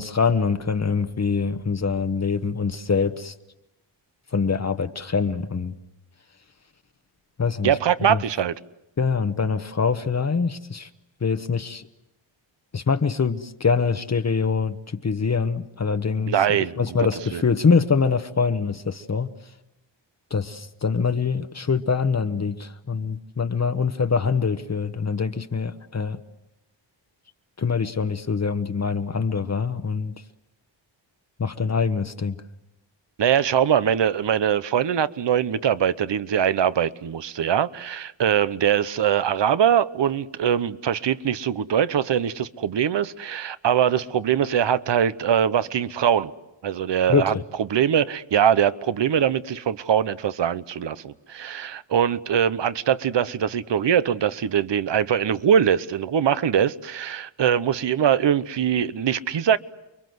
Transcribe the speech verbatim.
ran und können irgendwie unser Leben, uns selbst von der Arbeit trennen und weiß ich Ja, nicht, bei 'ner pragmatisch halt. ja, und bei 'ner Frau vielleicht? Ich will jetzt nicht ich mag nicht so s gerne stereotypisieren, allerdings habe ich Nein, um manchmal das Gottes Willen. Gefühl, zumindest bei meiner Freundin ist das so, dass dann immer die Schuld bei anderen liegt und man immer unfair behandelt wird. Und dann denke ich mir: „Äh, kümmere dich doch nicht so sehr um die Meinung anderer und mach dein eigenes Ding.“ Na ja, schau mal, meine, meine Freundin hat einen neuen Mitarbeiter, den sie einarbeiten musste, ja. Ähm, der ist äh, Araber und ähm, versteht nicht so gut Deutsch, was ja nicht das Problem ist. Aber das Problem ist, er hat halt äh, was gegen Frauen. Also der Wirklich? hat Probleme, ja, der hat Probleme damit, sich von Frauen etwas sagen zu lassen. Und ähm, anstatt sie, dass sie das ignoriert und dass sie den, den einfach in Ruhe lässt, in Ruhe machen lässt, äh, muss sie immer irgendwie nicht Piesack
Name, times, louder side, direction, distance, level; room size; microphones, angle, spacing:
voice 1, 0.0-3.3 4.3-5.7 7.4-7.7 8.0-8.2 9.0-10.9 11.2-11.9 12.7-19.3 20.3-26.2 27.6-30.1 31.4-32.4 47.1-47.4, left 5 dB, 35° left, 1.0 m, -24 dB
voice 2, 7.6-8.5 16.3-17.4 33.2-46.3 46.6-47.3 47.7-59.6, right 9 dB, 65° right, 1.0 m, -22 dB
29.5 x 23.0 x 7.9 m
wide cardioid pair, 120°, 46 cm